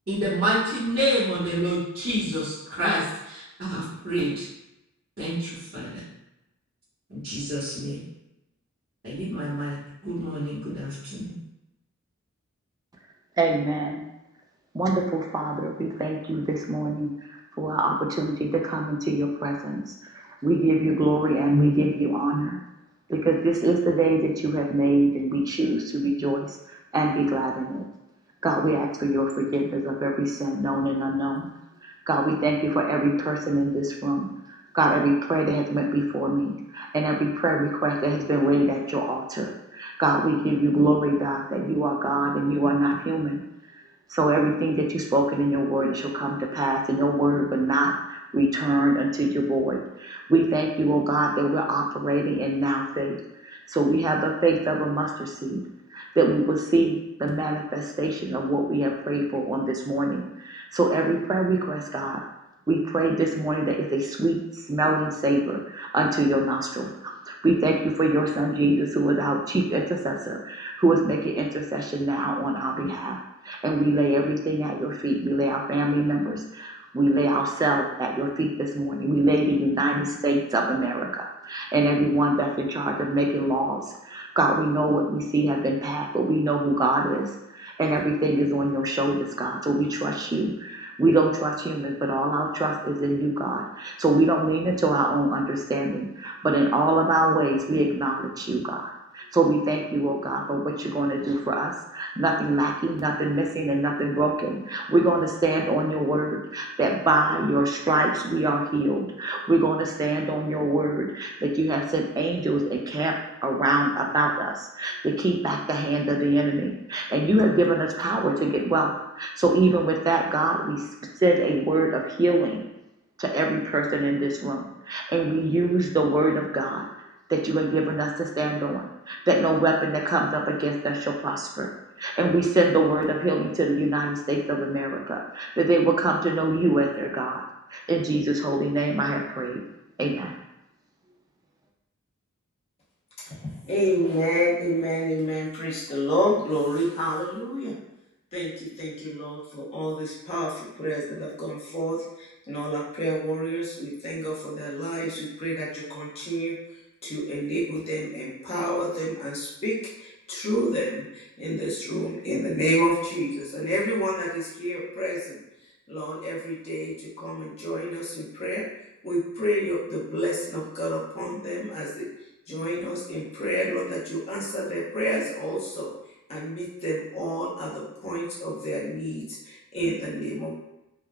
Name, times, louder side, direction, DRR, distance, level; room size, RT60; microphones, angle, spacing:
voice 1, 0.1-4.5 5.2-6.0 7.1-8.0 9.0-11.3, equal, 45° right, -13 dB, 1.1 m, -28 dB
voice 2, 13.4-14.1 14.7-19.8 20.1-22.6 23.1-26.6 26.9-27.8 28.4-31.5 31.8-43.4 44.1-53.2 53.4-55.6 55.9-62.2 62.7-73.2 73.4-113.1 113.4-120.9 121.2-122.6 123.2-126.9 127.3-131.7 132.0-137.4 137.7-139.6 140.0-140.3, right 2 dB, 20° right, 1 dB, 0.3 m, -24 dB
voice 3, 143.3-147.7 148.3-156.5 157.0-165.4 165.9-168.6 169.0-172.0 172.5-175.9 176.3-180.5, equal, 30° left, -7 dB, 0.7 m, -29 dB
3.5 x 2.2 x 2.2 m, 0.91 s
head